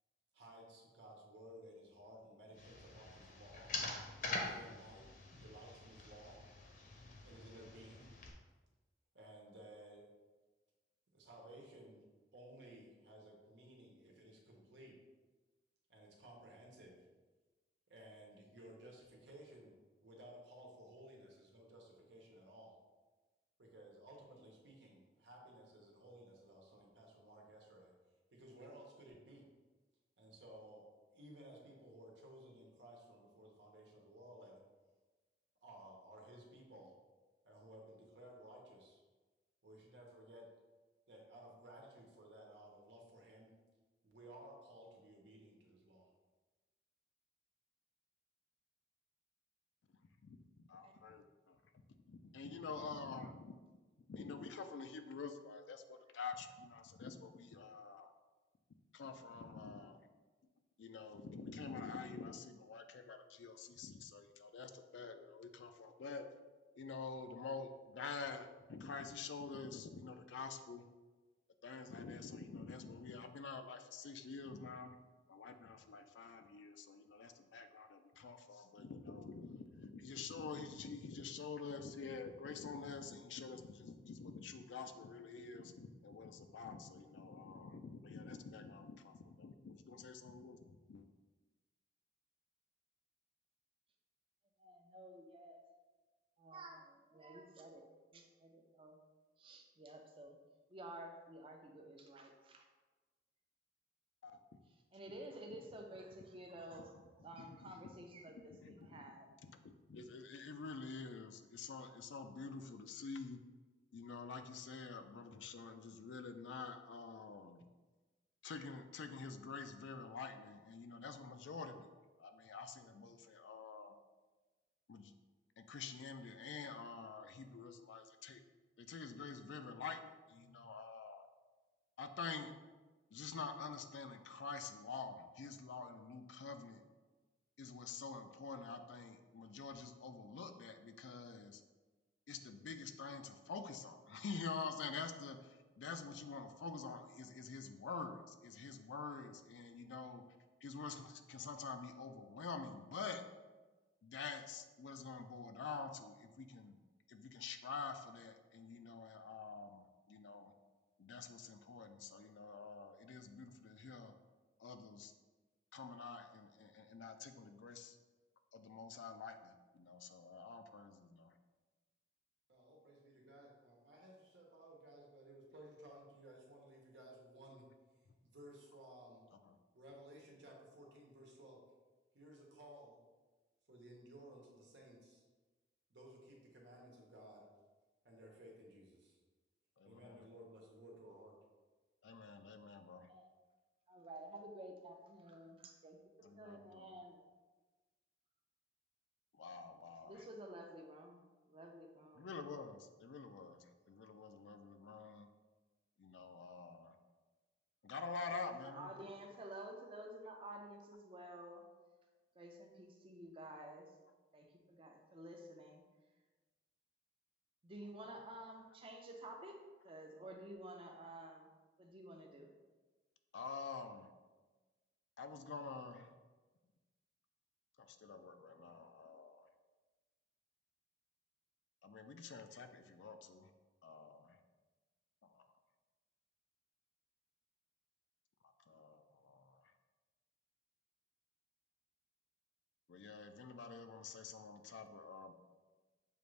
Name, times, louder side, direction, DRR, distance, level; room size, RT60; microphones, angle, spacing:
voice 1, 0.3-3.8 4.4-6.4 7.2-8.1 9.1-10.1 11.1-12.0 12.3-15.0 15.9-17.0 17.9-19.7 20.0-22.8 23.6-27.9 28.3-29.5 30.2-34.6 35.6-36.9 37.4-39.0 39.6-40.5 41.1-43.5 44.0-46.1 172.5-177.7 178.2-179.3 179.7-181.6 182.1-183.0 183.7-185.2 185.9-187.5 188.0-189.2 189.8-191.4, right 1 dB, 80° right, -1 dB, 1.0 m, -57 dB
sound 1, 2.6-8.3, left 3 dB, 50° left, 0.6 m, -46 dB
voice 2, 50.7-51.6 52.1-53.6 54.1-58.1 58.9-60.0 60.8-66.3 66.8-70.8 71.6-75.0 75.3-91.1 104.2-104.4 107.4-107.7 108.3-109.0 109.4-113.4 113.9-117.6 118.4-121.9 122.2-123.9 124.9-125.1 125.6-128.4 128.8-131.2 132.0-132.5 133.1-136.8 137.6-141.6 142.3-150.2 150.6-153.2 154.0-156.8 157.1-160.5 161.0-164.1 164.6-165.1 165.7-168.0 168.5-171.3 179.5-179.6 189.8-190.2 192.0-193.1 196.2-197.0 199.4-200.2 202.1-205.3 206.0-207.0 207.8-208.9 218.0-218.1 223.3-224.1 225.2-226.1 227.8-229.5 231.8-233.5 233.8-234.4 235.2-235.5 238.7-239.6 242.9-245.3, left 5 dB, 90° left, 9 dB, 0.4 m, -48 dB
voice 3, 94.6-95.6 96.4-99.0 99.4-100.4 100.7-102.7 104.9-109.3 193.0-193.3 193.9-196.0 196.4-197.2 200.0-201.2 201.5-202.3 208.1-211.6 212.4-213.9 214.3-215.8 217.6-219.6 219.8-221.5 221.8-222.5, right 1 dB, 30° right, 2 dB, 0.5 m, -52 dB
6.5 x 2.5 x 3.2 m, 1.2 s
head